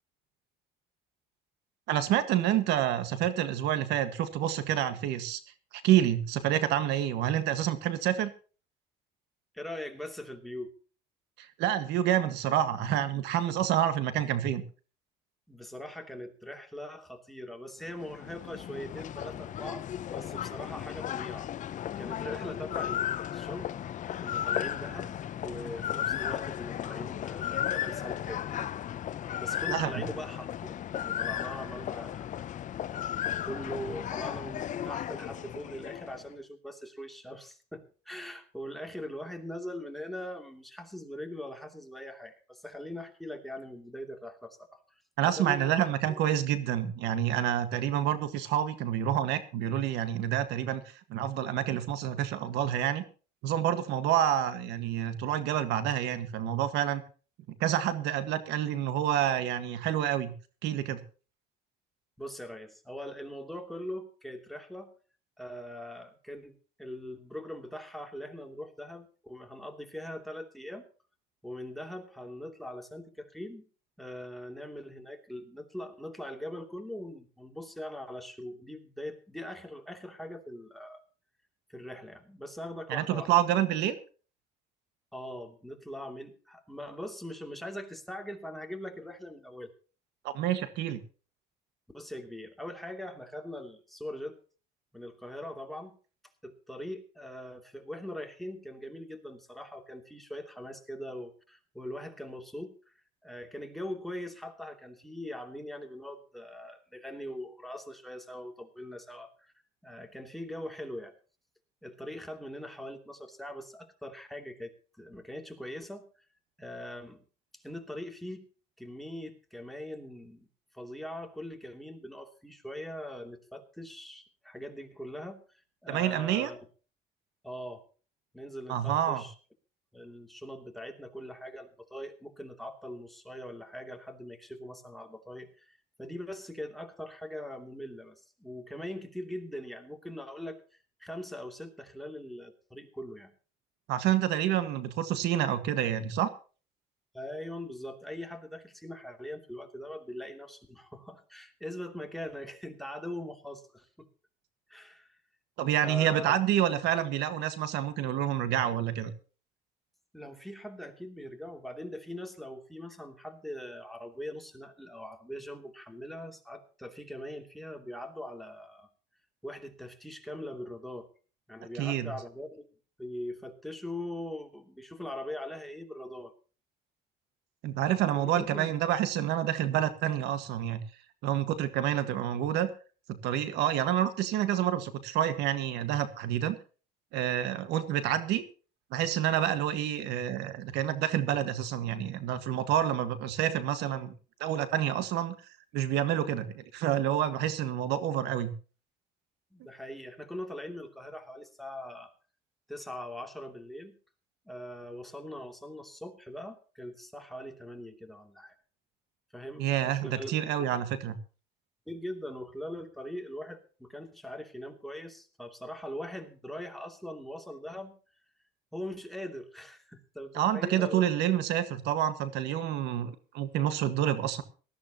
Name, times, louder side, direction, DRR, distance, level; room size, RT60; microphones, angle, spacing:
voice 1, 1.9-5.4 5.8-8.3 11.4-14.6 29.7-30.0 45.2-53.0 53.4-57.0 57.6-60.3 60.6-61.0 82.9-84.0 90.2-91.0 125.9-126.5 128.7-129.2 143.9-146.3 155.6-159.1 171.7-172.1 177.6-180.8 181.2-182.7 183.1-186.6 187.1-188.4 188.9-194.1 194.4-195.3 195.7-198.5 209.6-211.2 220.3-224.4, right 11 dB, 90° right, 11 dB, 1.6 m, -28 dB
voice 2, 9.5-10.7 15.5-21.5 22.0-23.8 24.2-28.7 29.4-32.6 33.4-46.2 62.2-64.9 65.4-66.5 66.8-70.9 71.4-73.7 74.0-81.0 81.7-83.3 85.1-89.7 91.9-94.4 94.9-95.9 96.4-102.7 103.2-109.5 109.8-111.1 111.8-116.0 116.6-117.2 117.5-118.4 118.8-120.5 120.7-125.4 125.8-126.7 127.4-127.8 128.3-129.3 129.9-140.6 141.0-143.3 147.1-154.1 154.7-155.2 155.8-156.4 160.1-168.9 169.4-171.1 171.5-172.6 173.0-176.3 178.1-178.7 199.5-202.1 202.7-203.9 204.5-208.5 209.3-210.7 211.9-217.9 218.7-221.1, left 1 dB, ahead, 3 dB, 2.8 m, -41 dB
sound 1, 17.9-36.3, left 11 dB, 50° left, 0.6 m, -35 dB
19.0 x 14.5 x 2.9 m, 0.37 s
cardioid pair, 110°, 17 cm